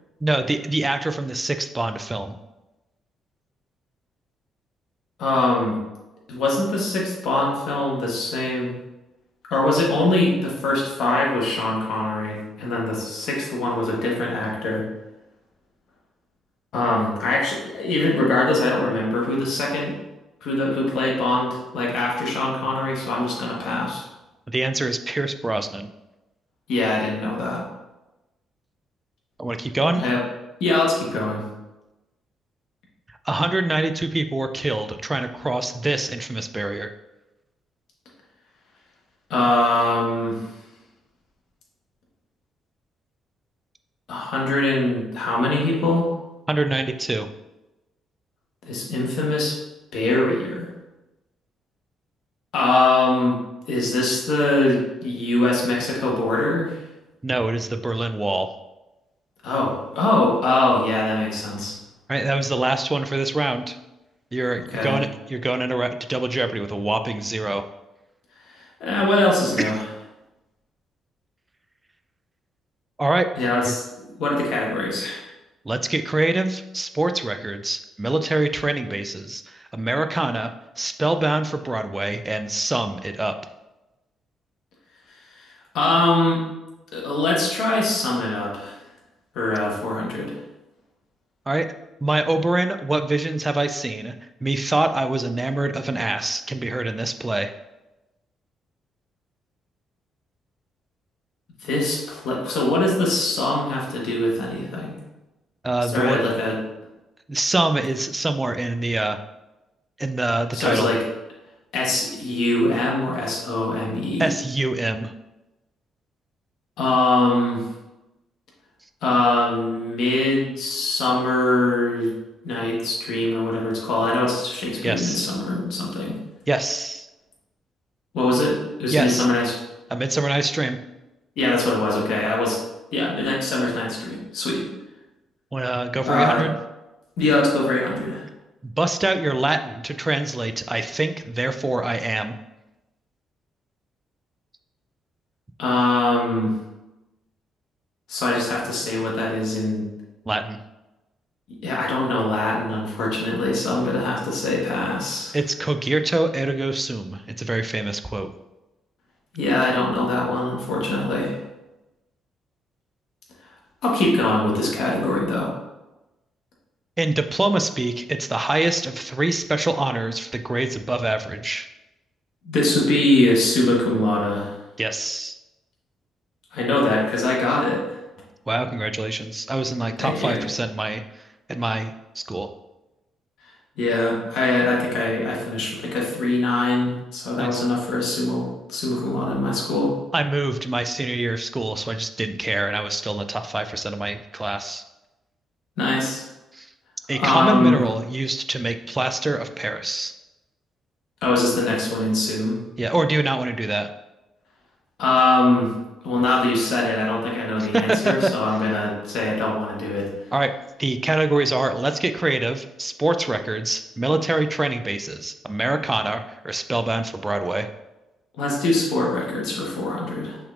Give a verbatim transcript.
No, the the actor from the sixth Bond film. Um, wasn't the sixth Bond film the same, or was it only the first five was Sean Connery, and then the sixth one was a different actor? Um, I actually, even regardless, I don't remember who the second, who the who played Bond like after Sean Connery, so I'm just gonna pass. The answer is Pierce Brosnan. Yeah, I didn't know that. I want to keep going. Uh, yeah, let's keep going. one hundred ninety-two people were killed trying to cross this infamous barrier. Um, a hundred and how many people? one hundred ninety-two. This infamous barrier. Um, is this the U S Mexico border? No, it is the Berlin Wall. Oh, oh, oh, yeah, that makes sense. All right, that was the last one for this round. You're okay. going, you're going into to Double Jeopardy with a whopping zero. Uh, what else is new? All right. Yeah, let's, what are the categories? Let's get creative, sports records, military training bases, Americana, Spellbound for Broadway, and Sum It Up. Um, let's try Sum It Up for uh, four hundred. All right. My Oberon, What Visions Have I Seen? Methought I Was Enamored of an Ass can be heard in this play. This play. So what does the sum have to do with anything? Uh, Sorry, the, like a... Sum is somewhere in the uh, in the the so title. It's like S U M or S O M E? S U M. Um. Um, Midsummer Night's Dream or whatever it's called. I know it's Shakespeare. Yes. Midsummer something. Yes. What was it? It was yes. Midsummer Night's... A Midsummer Night's Dream. Yeah, that's what it was. Okay, I was yeah. The Midsummer Night's Dream. Sweet. Wanna go for uh, eight hundred? Yeah, let's go for eight hundred. Bust out your Latin to translate I think, therefore I am. Um. So I just have to say what that is in Latin. Yeah, I don't know Latin, unfortunately, so I'm going to have to say pass. It's cogito ergo sum. It's a very famous quote. Yeah, I don't know that one, unfortunately. I'll keep going with this category, though. In diploma speak, it's the highest of three special honors for the grades above average. This would be a summa cum laude. Yes. I know that because I got it. Wow, congratulations. I was in like top five percent my at my school. Yeah, I I think I, I finished like a three nine, so that nice. was enough for a summa summa cum laude in my school. I moved my senior year of school, so I just didn't care, and I was still in the top five percent of my class. Nice. A common um, mineral used to make plaster of Paris. Oh, is this the next one in sum? Yeah, or do you not want to do that? Um... Well, now that you said it, I don't think I know the answer, so I'm going to say I don't want to do it. All right. The categories are Let's Get Creative, Sports Records, Military Training Bases, Americana, or Spellbound for Broadway. Let's do sport records for four hundred.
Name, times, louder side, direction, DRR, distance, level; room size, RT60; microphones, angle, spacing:
voice 1, 0.2-2.4 24.5-25.9 29.4-30.0 33.1-36.9 46.5-47.3 57.2-58.5 62.1-63.8 64.3-67.6 69.6-69.7 73.0-73.3 73.6-73.7 75.6-83.4 91.5-91.7 92.0-94.1 94.4-97.5 105.6-106.2 107.3-109.2 110.0-110.9 114.2-115.1 124.8-125.3 126.5-127.1 128.9-129.3 129.9-130.8 135.5-136.6 138.6-142.3 150.3-150.6 155.3-158.3 167.0-171.7 174.8-175.4 178.5-182.5 187.4-187.7 190.1-194.8 196.5-196.7 197.1-200.1 202.8-203.9 207.6-208.3 210.3-210.5 210.8-217.7, right 2 dB, 20° right, 8 dB, 0.4 m, -24 dB
voice 2, 5.2-5.8 6.3-8.7 9.5-14.8 16.7-19.9 20.4-24.0 26.7-27.6 29.9-30.2 30.6-31.4 39.3-40.5 44.1-46.1 48.6-49.5 49.9-50.7 52.5-53.4 53.7-56.8 59.4-61.8 64.7-65.0 68.5-69.8 73.4-73.8 74.2-75.3 85.3-85.4 85.7-86.4 86.9-88.8 89.3-90.4 101.6-105.0 105.9-106.6 110.5-111.0 111.7-114.3 116.8-117.7 119.0-122.1 122.4-126.2 128.1-129.5 131.4-132.6 132.9-134.6 136.0-136.4 137.2-138.2 145.6-146.5 148.1-149.9 151.6-155.4 159.3-161.4 163.8-165.5 172.4-174.5 176.5-178.0 180.0-180.4 183.8-189.9 195.8-196.2 197.1-197.8 201.2-202.6 205.0-205.7 206.0-210.1 218.4-220.4, left 2 dB, 80° left, -2 dB, 1.2 m, -22 dB
5.8 x 3.5 x 2.5 m, 1.0 s
cardioid pair, 90°, 0 cm